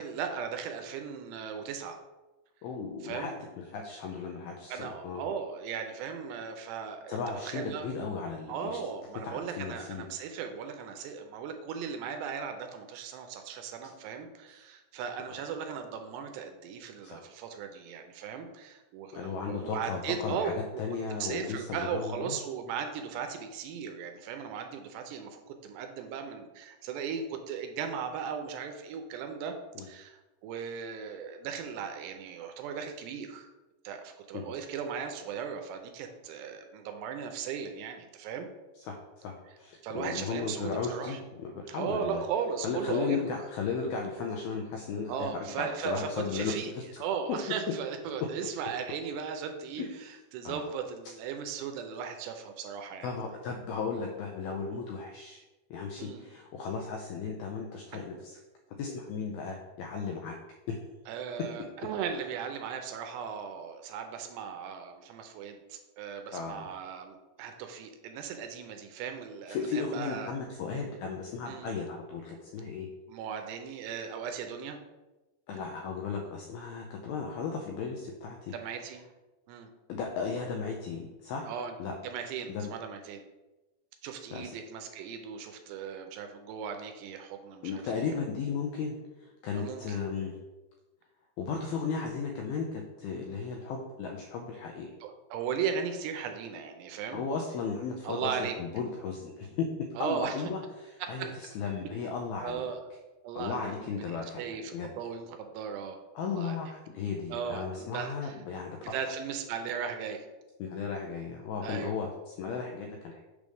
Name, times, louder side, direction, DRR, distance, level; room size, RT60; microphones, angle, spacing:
voice 1, 0.0-2.0 3.0-3.3 4.7-7.9 8.5-20.5 21.2-33.5 33.8-38.5 39.8-41.2 41.7-43.3 45.1-46.7 47.0-53.1 56.0-56.2 57.9-58.2 61.1-70.3 71.5-71.7 73.1-74.8 78.5-79.0 79.5-79.7 81.5-81.8 82.0-83.2 84.0-87.8 88.1-88.2 89.5-90.0 95.0-97.2 98.0-98.6 100.0-100.4 101.0-101.3 102.4-102.8 103.2-106.6 107.3-108.4 108.8-110.3 111.6-111.9, right 6 dB, 80° right, 6 dB, 2.6 m, -37 dB
voice 2, 2.6-5.2 7.1-8.8 9.2-10.1 14.5-14.6 17.0-17.2 19.1-22.4 29.8-29.9 34.3-34.5 38.8-42.2 42.6-47.0 47.3-47.4 49.8-49.9 50.4-50.6 53.0-55.4 55.7-58.4 58.8-60.4 60.7-60.9 61.4-61.5 66.3-66.7 69.5-72.9 75.5-78.5 79.9-81.5 81.8-82.0 82.5-82.7 84.3-84.5 87.6-90.4 91.4-94.9 97.1-99.7 100.0-102.7 103.3-104.9 106.2-108.8 110.6-113.2, left 5 dB, 85° left, 1 dB, 2.2 m, -35 dB
6.8 x 3.5 x 6.2 m, 1.1 s
omnidirectional pair, 5.2 m